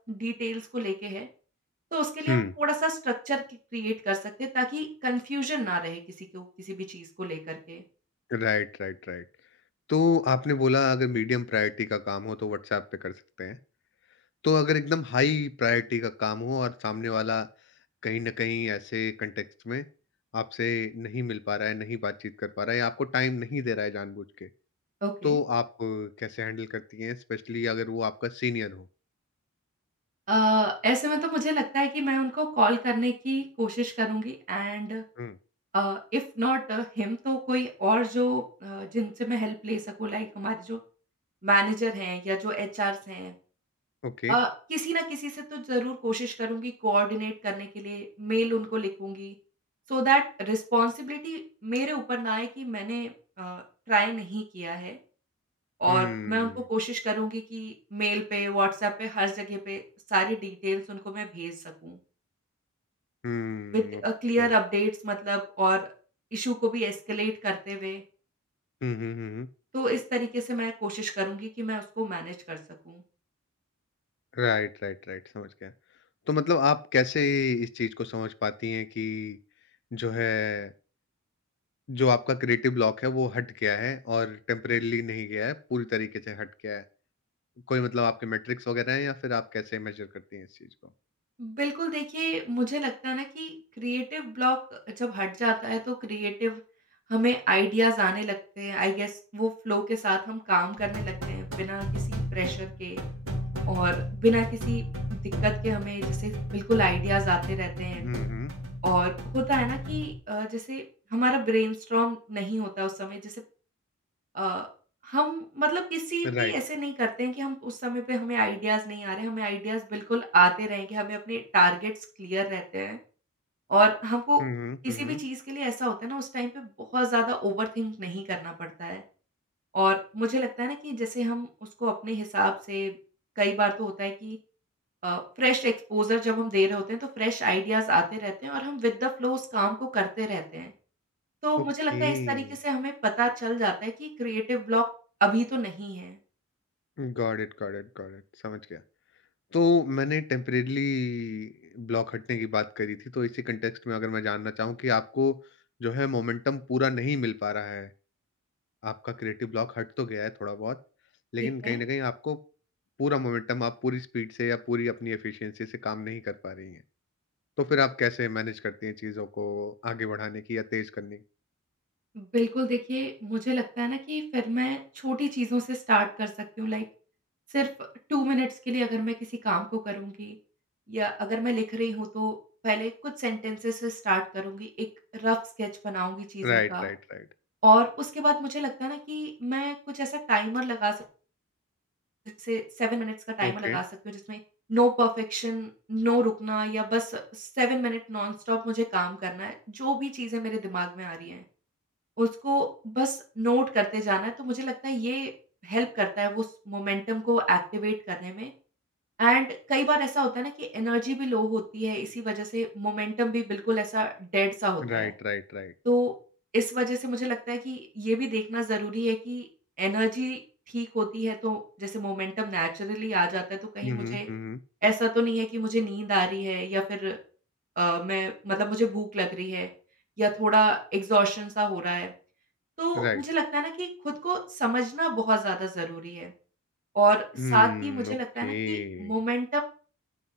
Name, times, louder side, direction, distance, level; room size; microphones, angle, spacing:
voice 1, 0.1-1.3 1.9-3.4 3.7-7.8 25.0-25.4 30.3-35.0 35.7-40.8 41.4-43.3 44.3-49.3 49.9-55.0 55.8-59.8 60.1-61.5 61.8-62.0 63.7-65.9 66.3-68.0 69.7-72.6 72.9-73.0 91.4-96.6 97.1-103.0 103.7-104.8 105.1-108.1 108.8-110.8 111.1-113.3 114.3-114.7 115.0-121.9 122.2-123.0 123.7-124.4 124.8-129.0 129.7-131.5 131.8-133.0 133.4-134.4 135.0-140.7 141.4-144.9 145.2-146.2 161.4-161.8 172.1-176.3 176.6-176.8 177.5-177.7 178.1-179.1 179.4-180.4 180.9-182.4 182.6-184.9 185.1-186.9 187.6-190.9 192.4-194.4 194.7-201.4 202.2-205.3 205.6-208.5 209.2-215.1 215.9-216.1 216.5-219.5 219.8-220.4 220.7-224.3 224.8-227.2 227.8-229.7 230.2-232.1 232.8-236.3 236.9-239.6, right 1 dB, 40° right, 2.1 m, -28 dB
voice 2, 8.3-9.2 9.9-13.6 14.4-17.5 18.0-19.8 20.3-24.5 25.2-28.9 35.2-35.4 44.0-44.4 55.9-56.6 63.2-64.0 64.4-64.5 68.8-69.5 74.3-75.7 76.3-79.4 79.9-80.7 81.9-86.8 87.7-90.5 107.9-108.5 116.2-116.5 124.4-125.2 141.6-141.7 141.9-142.6 147.0-148.8 149.5-155.4 155.8-157.9 158.8-160.8 161.3-162.4 163.0-166.8 167.6-171.2 186.4-187.3 193.4-193.8 214.8-215.7 223.8-224.6 232.9-233.2 237.4-238.1 238.4-239.1, left 5 dB, 55° left, 0.4 m, -29 dB
sound 1, 100.8-110.1, equal, 75° right, 2.5 m, -33 dB
9.6 x 5.6 x 5.5 m
head